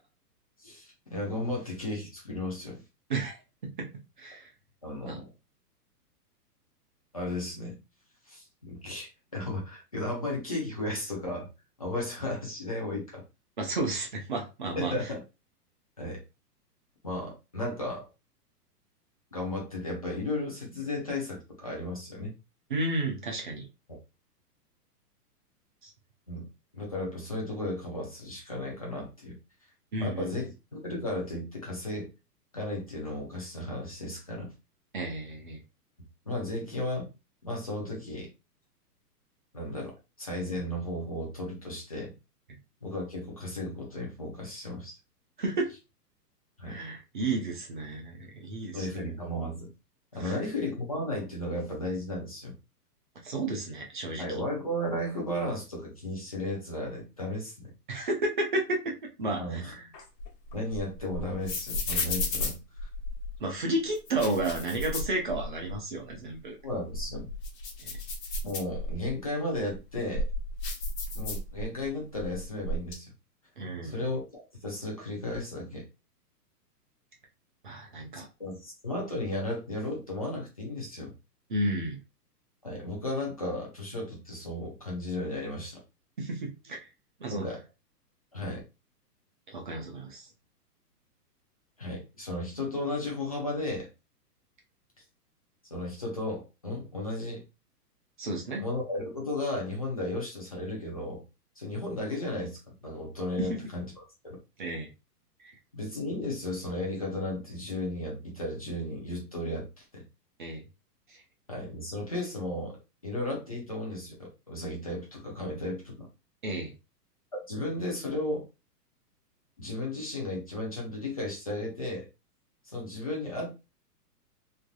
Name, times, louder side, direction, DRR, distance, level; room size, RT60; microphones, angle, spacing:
voice 1, 0.6-2.8 4.8-5.2 7.1-7.8 8.3-11.5 11.8-13.2 14.8-15.2 16.0-16.2 17.0-18.1 19.3-22.3 26.3-26.5 26.7-29.4 30.0-32.1 32.5-34.5 36.3-37.1 37.4-38.3 39.5-39.9 40.2-42.1 42.8-45.0 46.6-46.8 48.7-49.7 50.1-52.6 54.2-57.7 59.4-59.7 60.5-62.9 66.6-67.3 68.4-70.3 71.1-73.1 73.8-75.8 78.4-81.1 82.6-85.8 87.3-87.6 88.3-88.6 91.8-93.9 95.7-97.4 98.6-101.2 101.6-103.9 104.2-104.4 105.7-110.0 111.5-116.1 117.5-118.5 119.6-122.1 122.7-123.5, left 1 dB, 25° left, -2 dB, 0.4 m, -34 dB
voice 2, 4.2-4.5 5.0-5.2 13.6-14.9 22.7-23.7 25.8-25.9 29.9-30.3 34.9-35.6 45.4-45.7 46.7-48.9 50.2-50.4 53.2-54.2 57.9-59.8 63.4-66.5 67.8-67.9 73.6-74.0 77.6-78.3 81.5-82.0 86.2-86.9 87.2-87.5 89.5-90.3 98.2-98.7 103.4-103.6 104.6-104.9 110.4-110.6 116.4-116.7, right 2 dB, 35° right, 1 dB, 0.5 m, -32 dB
sound 1, 59.9-63.4 64.0-65.8 66.1-66.2 66.7-69.1 69.7-71.9 72.1-72.9, left 2 dB, 80° left, 1.2 m, -34 dB
3.2 x 2.5 x 2.2 m, 0.27 s
hypercardioid pair, 165°, 48 cm